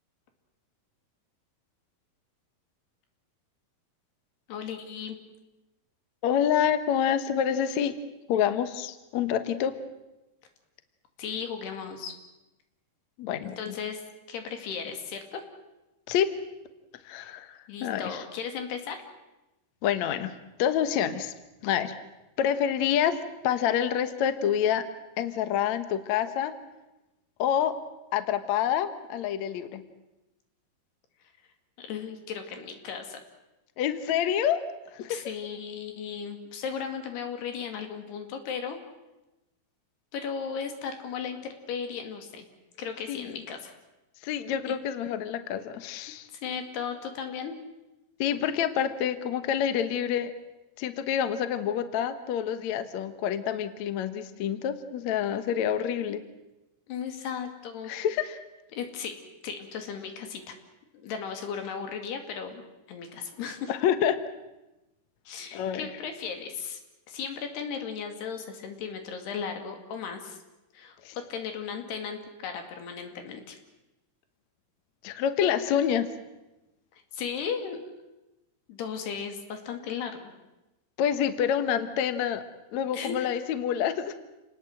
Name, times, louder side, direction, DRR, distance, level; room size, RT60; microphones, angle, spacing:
voice 1, 4.5-5.2 11.2-12.2 13.4-14.0 14.3-15.4 17.2-17.3 17.7-19.0 31.8-33.2 35.0-38.8 40.1-41.4 41.7-42.5 42.8-43.7 44.7-44.8 46.3-47.6 56.9-57.9 58.7-59.2 59.4-60.6 60.9-63.7 65.3-66.8 67.1-70.4 70.7-73.6 76.9-77.9 78.7-80.3 82.9-83.5, left 6 dB, 80° left, 5 dB, 4.4 m, -36 dB
voice 2, 6.2-8.0 8.3-9.8 13.2-13.6 16.1-16.3 17.1-18.2 19.8-20.3 20.6-21.3 21.6-22.0 22.4-23.1 23.4-24.8 25.2-26.5 27.4-27.7 28.1-29.8 33.8-34.6 34.9-35.2 43.1-43.3 44.2-46.3 48.2-50.3 50.8-56.2 57.9-58.3 63.7-64.2 65.5-65.8 71.1-71.2 75.0-76.1 81.0-82.4 82.7-84.2, left 9 dB, 65° left, 10 dB, 2.0 m, -27 dB
28.5 x 19.5 x 7.8 m, 1.0 s
omnidirectional pair, 4.6 m